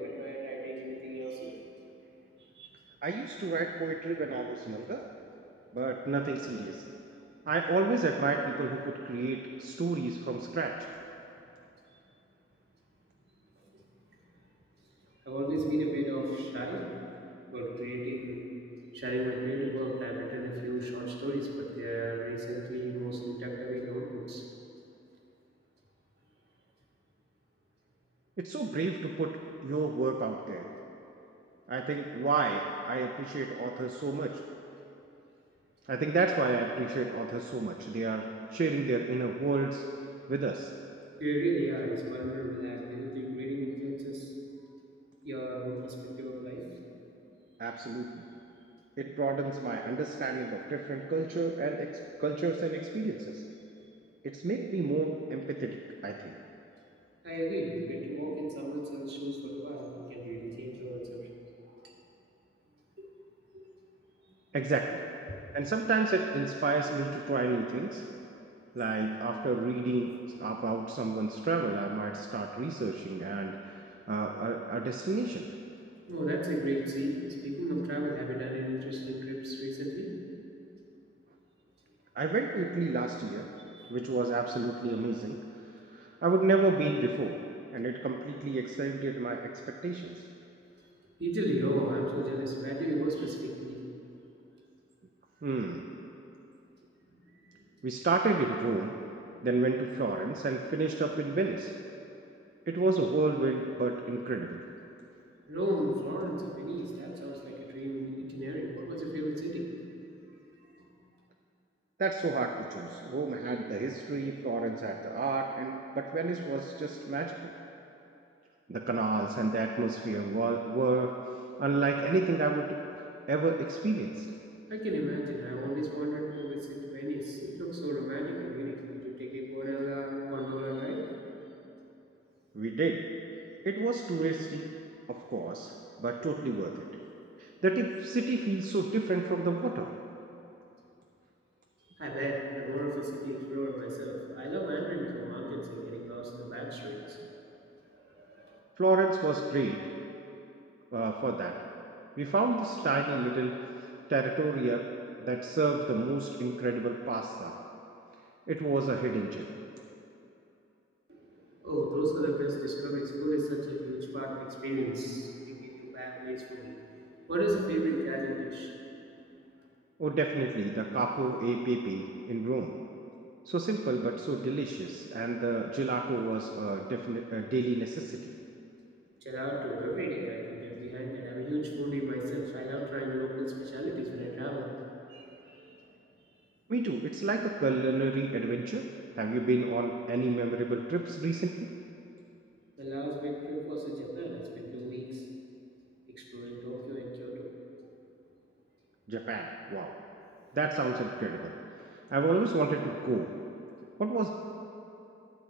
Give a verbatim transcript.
Do you enjoy writing anything yourself? I used to write poetry when I was younger, but nothing serious. I always admired people who could create stories from scratch. I've always been a bit of shy about creating, sharing my creative work. I've written a few short stories, but they are recently mostly tucked away in notebooks. It's so brave to put your work out there. I think why I appreciate authors so much. I think that's why I appreciate authors so much. They are sharing their inner worlds with us. They really are. It's vulnerable act. Do you think reading influences your own perspective of life? Absolutely. It broadens my understanding of different culture and ex- cultures and experiences. It's make me more empathetic, I think. I agree. When to walk in someone else's shoes for a while, it can really change your perceptions. Exactly. And sometimes it inspires me to try new things. Like after reading s- about someone's travel, I might start researching and uh, a, a destination. Oh, that's a great scene. Speaking of travel, have you done any interesting trips recently? I went to Italy last year, which was absolutely amazing. I would never been before, and it completely exceeded my expectations. Italy. Oh, I'm so jealous. Where do you go specifically? Hmm. We started in Rome, then went to Florence, and finished up in Venice. It was a whirlwind, but incredible. Rome, Florence, and Venice. That sounds like a dream itinerary. What was your favorite city? That's so hard to choose. Rome had the history, Florence had the art, and but Venice was just magical. The canals and the atmosphere were, were unlike anything I would ever experienced. I can imagine. I always wanted to visit Venice. It looks so romantic and unique. Did you take a gondola, gondola ride? We did. It was touristy, of course, but totally worth it. The tip- city feels so different from the water. I bet. I'm more of a city explorer myself. I love wandering through markets and getting lost in the back streets. Florence was great uh, for that. We found this tiny little territoria that served the most incredible pasta. It was a hidden gem. Oh, those are the best discoveries. Food is such a huge part of experience. Getting into bad place food. What is a favorite Italian dish? Oh, definitely the capo e pepe in Rome. So simple but so delicious, and the gelato was a definite a daily necessity. Gelato, every day I can get behind that. I'm a huge foodie myself. I love trying local specialities when I travel. Me too. It's like a culinary adventure. Have you been on any memorable trips recently? My last big trip was to Japan. I spent two weeks exploring Tokyo and Kyoto. Japan. Wow, that sounds incredible. I've always wanted to go. What was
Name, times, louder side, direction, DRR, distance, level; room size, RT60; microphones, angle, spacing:
voice 1, 0.0-1.5 2.6-2.7 15.2-16.8 17.5-18.4 18.9-24.4 41.2-44.3 45.2-47.0 57.2-61.2 65.3-65.4 76.1-80.1 83.8-83.9 89.9-90.0 91.2-93.8 99.3-99.4 105.5-109.6 110.7-110.9 124.7-131.0 136.2-136.3 141.8-147.2 148.0-148.5 161.6-166.7 167.3-168.7 179.2-184.7 185.1-185.8 192.8-195.2 196.3-197.5, right 1 dB, 65° right, -2 dB, 1.5 m, -34 dB
voice 2, 3.0-5.1 5.7-6.8 7.5-10.9 28.4-29.4 29.6-30.7 31.7-34.4 35.9-39.8 40.3-40.7 47.6-48.3 49.0-51.9 52.2-53.4 54.2-56.4 64.5-65.0 65.5-68.0 68.7-75.5 82.2-83.5 83.9-85.4 85.9-87.5 87.7-90.3 95.4-95.8 97.8-98.9 99.4-101.7 102.7-104.6 112.0-117.5 118.7-124.3 132.5-133.0 133.6-134.7 135.1-135.7 136.0-136.9 137.4-140.0 148.8-149.9 150.9-151.6 152.2-153.6 154.1-154.8 155.2-157.6 158.5-159.5 170.0-172.8 173.5-178.3 186.7-188.8 189.1-191.7 199.1-200.0 200.5-201.5 201.9-203.3 204.0-204.3, right 3 dB, 45° right, 3 dB, 0.4 m, -31 dB
12.5 x 4.1 x 8.1 m, 2.9 s
head